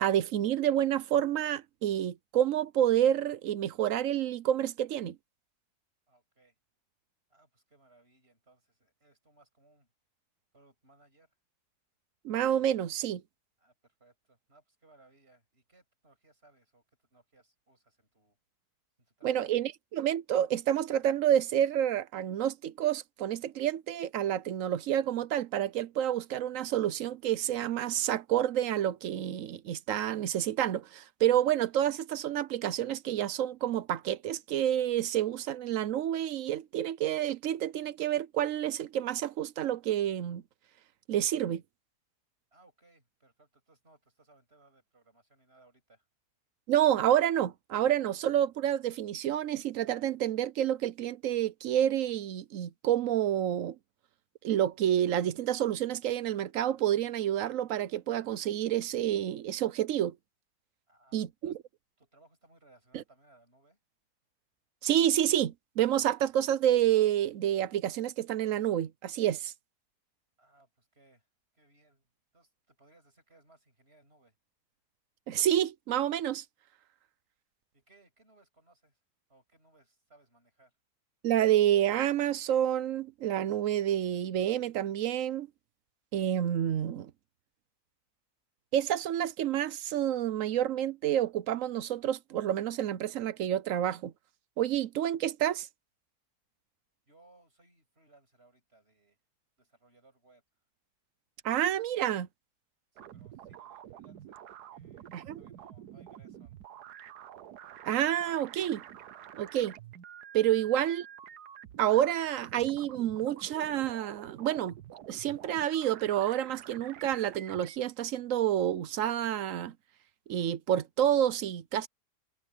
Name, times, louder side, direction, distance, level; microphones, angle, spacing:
voice 1, 0.0-5.2 12.2-13.2 19.2-40.4 41.1-41.6 46.7-53.8 54.4-60.1 61.1-61.5 62.9-63.0 64.8-69.5 75.3-76.4 81.2-85.5 86.1-87.1 88.7-94.1 94.6-95.7 101.4-102.3 105.1-105.4 107.8-108.8 109.4-109.7 110.3-111.0 111.8-114.8 115.1-119.7 120.3-121.9, right 11 dB, 60° right, 1.0 m, -29 dB
voice 2, 6.1-6.5 7.3-9.9 10.5-11.4 13.6-18.4 19.0-19.5 42.5-46.1 60.9-61.6 62.0-63.8 70.4-71.3 71.5-72.1 72.3-74.3 77.7-79.0 79.3-80.7 97.1-99.2 99.6-100.4 102.9-107.0, right 2 dB, 35° right, 8.4 m, -64 dB
sound 1, 103.0-117.8, right 10 dB, 80° right, 1.4 m, -49 dB
omnidirectional pair, 1.7 m